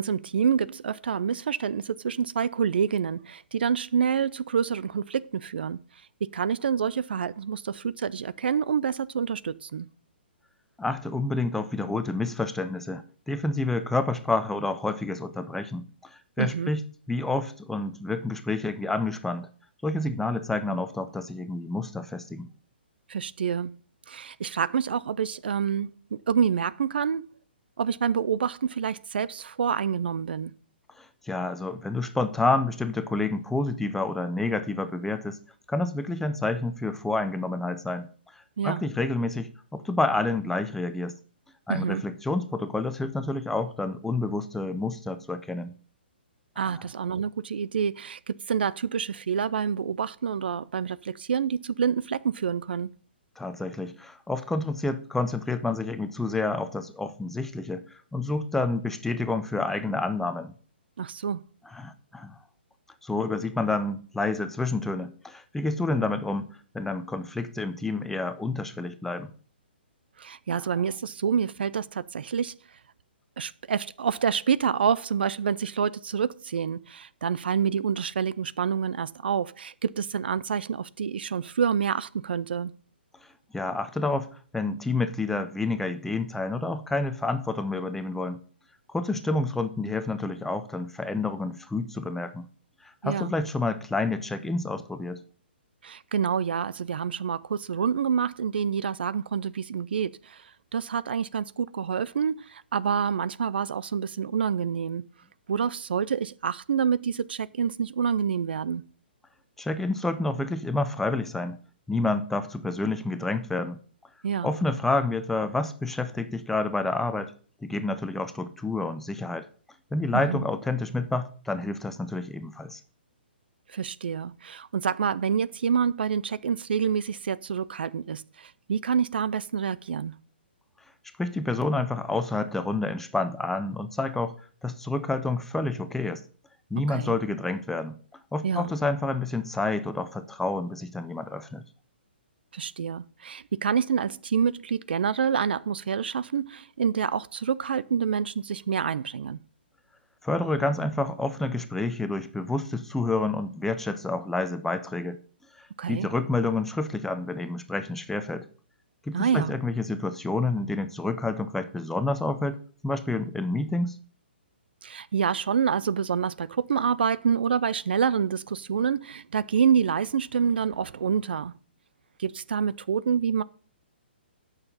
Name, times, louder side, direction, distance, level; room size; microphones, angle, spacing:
voice 1, 0.0-5.8 6.2-9.9 16.4-16.7 23.1-23.8 24.1-25.9 26.3-27.2 27.8-30.5 38.6-38.8 41.7-42.0 46.6-52.9 61.0-61.4 70.2-72.5 73.4-82.7 93.0-93.3 95.8-100.4 100.7-105.0 105.5-108.8 114.2-114.5 120.1-120.5 123.7-130.1 136.9-137.1 138.4-138.7 142.5-149.4 155.8-156.1 159.1-159.5 164.8-171.5 172.2-173.4, right 7 dB, 65° right, 0.5 m, -27 dB
voice 2, 10.8-16.8 17.1-19.5 19.8-22.5 31.0-35.4 35.7-38.1 38.6-41.2 41.7-45.7 46.6-46.8 53.4-60.5 61.7-62.4 63.0-66.5 66.7-69.3 70.5-70.7 83.5-88.4 88.9-92.4 92.8-95.2 109.6-111.6 111.9-113.8 114.4-117.3 117.6-119.5 119.9-122.8 131.2-134.3 134.6-136.2 136.7-138.0 138.3-141.6 150.2-155.2 155.9-158.5 159.1-164.0, left 2 dB, 5° left, 0.7 m, -29 dB
8.8 x 6.5 x 5.4 m
figure-of-eight pair, 130°, 6 cm